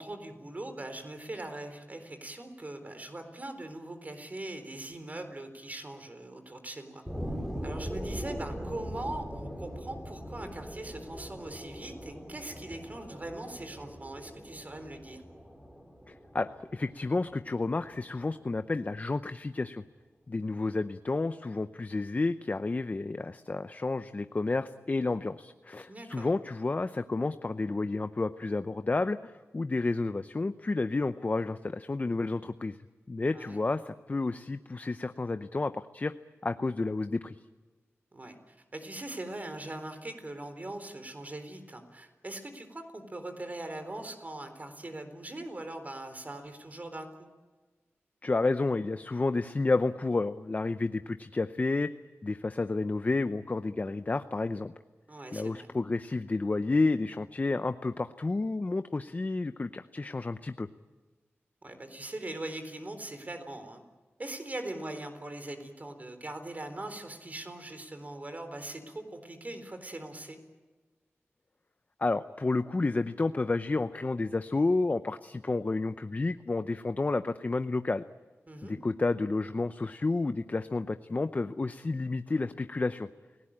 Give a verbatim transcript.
rentre du boulot, bah, je me fais la réf réflexion que, bah, je vois plein de nouveaux cafés et des immeubles qui changent, heu, autour de chez moi. Alors je me disais, ben, comment on comprend pourquoi un quartier se transforme aussi vite et qu'est-ce qui déclenche vraiment ces changements? Est-ce que tu saurais me le dire? Alors, effectivement, ce que tu remarques, c'est souvent ce qu'on appelle la gentrification. Des nouveaux habitants, souvent plus aisés, qui arrivent et ah, ça change les commerces et l'ambiance. D'accord. Souvent, tu vois, ça commence par des loyers un peu plus abordables ou des rénovations, puis la ville encourage l'installation de nouvelles entreprises. Mais tu Ouais, vois, ça peut aussi pousser certains habitants à partir à cause de la hausse des prix. ouais. Bah, tu sais, c'est vrai, hein, j'ai remarqué que l'ambiance changeait vite, hein. Est-ce que tu crois qu'on peut repérer à l'avance quand un quartier va bouger ou alors, bah, ça arrive toujours d'un coup? Tu as raison, il y a souvent des signes avant-coureurs, l'arrivée des petits cafés, des façades rénovées ou encore des galeries d'art par exemple. Ouais, La c'est hausse vrai. progressive des loyers et des chantiers un peu partout montre aussi que le quartier change un petit peu. Ouais, bah, tu sais, les loyers qui montent, c'est flagrant, hein. Est-ce qu'il y a des moyens pour les habitants de garder la main sur ce qui change justement ou alors, bah, c'est trop compliqué une fois que c'est lancé? Alors, pour le coup, les habitants peuvent agir en créant des assos, en participant aux réunions publiques ou en défendant la patrimoine local. Des Mmh. quotas de logements sociaux ou des classements de bâtiments peuvent aussi limiter la spéculation.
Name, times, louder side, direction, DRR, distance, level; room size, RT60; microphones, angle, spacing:
voice 1, 0.0-7.0 7.6-15.2 25.9-26.3 33.3-33.6 38.1-47.3 55.1-55.7 61.6-63.8 64.2-70.4 78.5-78.8, right 1 dB, 35° right, 8 dB, 3.8 m, -41 dB
sound 1, 7.1-18.1 18.5-18.6, equal, 10° right, 5.4 m, -41 dB
voice 2, 16.1-19.8 20.3-32.8 33.1-36.1 36.4-37.4 48.2-51.9 52.2-54.7 55.3-60.7 72.0-78.0 78.6-83.1, left 3 dB, 35° left, 11 dB, 0.7 m, -30 dB
29.5 x 18.0 x 8.8 m, 1.3 s
wide cardioid pair, 75°, 5 cm